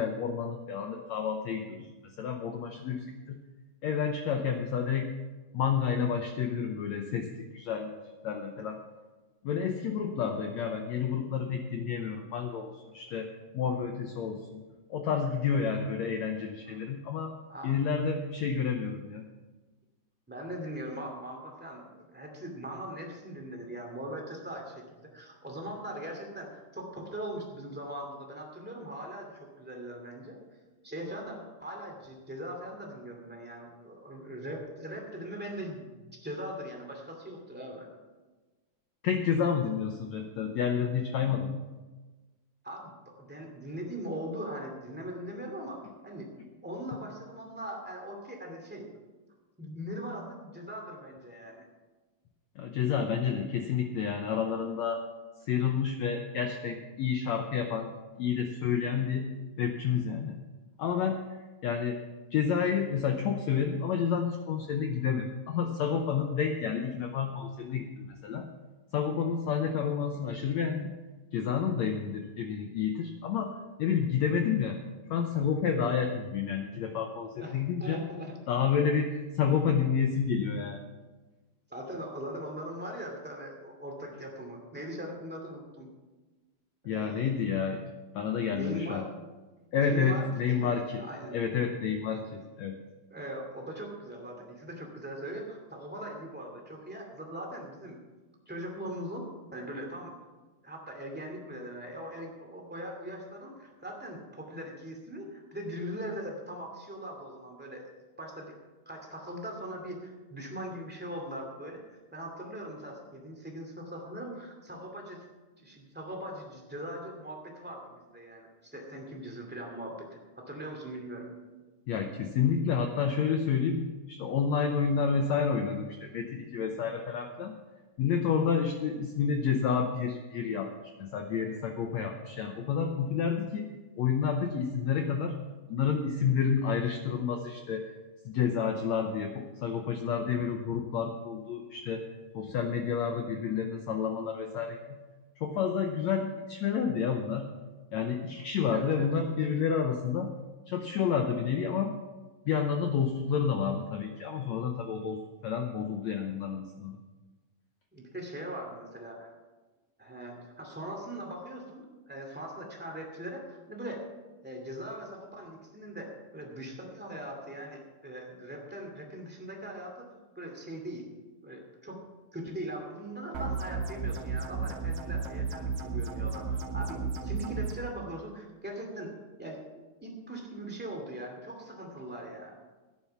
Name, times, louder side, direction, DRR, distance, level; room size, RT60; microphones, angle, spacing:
voice 1, 0.0-3.4 3.8-5.1 5.5-7.9 8.2-8.8 9.4-14.6 14.9-17.3 17.6-19.2 39.0-41.7 46.9-47.0 52.6-55.0 55.5-57.9 58.2-59.3 59.6-60.4 60.8-61.2 61.6-62.0 62.3-68.5 68.9-70.9 71.3-73.5 73.8-74.8 75.1-78.0 78.5-80.8 86.8-89.0 89.7-91.0 91.3-92.8 121.9-127.5 128.0-133.7 134.0-135.4 135.7-137.9 138.2-142.0 142.3-145.0 145.4-147.5 147.9-150.3 150.7-152.0 152.4-157.0, left 7 dB, 80° left, 5 dB, 1.6 m, -30 dB
voice 2, 20.3-30.4 30.8-37.9 42.6-46.3 46.6-48.8 49.6-51.6 75.8-76.0 77.4-78.3 81.7-85.9 86.8-87.3 88.5-89.1 89.8-91.4 92.1-92.2 93.1-98.0 98.4-100.1 100.6-107.9 108.2-108.5 108.8-115.2 115.6-121.3 148.7-149.1 157.9-159.3 160.0-164.0 164.4-171.0 171.4-172.0 172.3-179.1 179.4-179.6 180.0-182.6, right 1 dB, 5° right, 0 dB, 1.5 m, -40 dB
sound 1, 173.3-177.7, right 4 dB, 75° right, 2.8 m, -33 dB
11.5 x 10.5 x 5.8 m, 1.2 s
omnidirectional pair, 4.1 m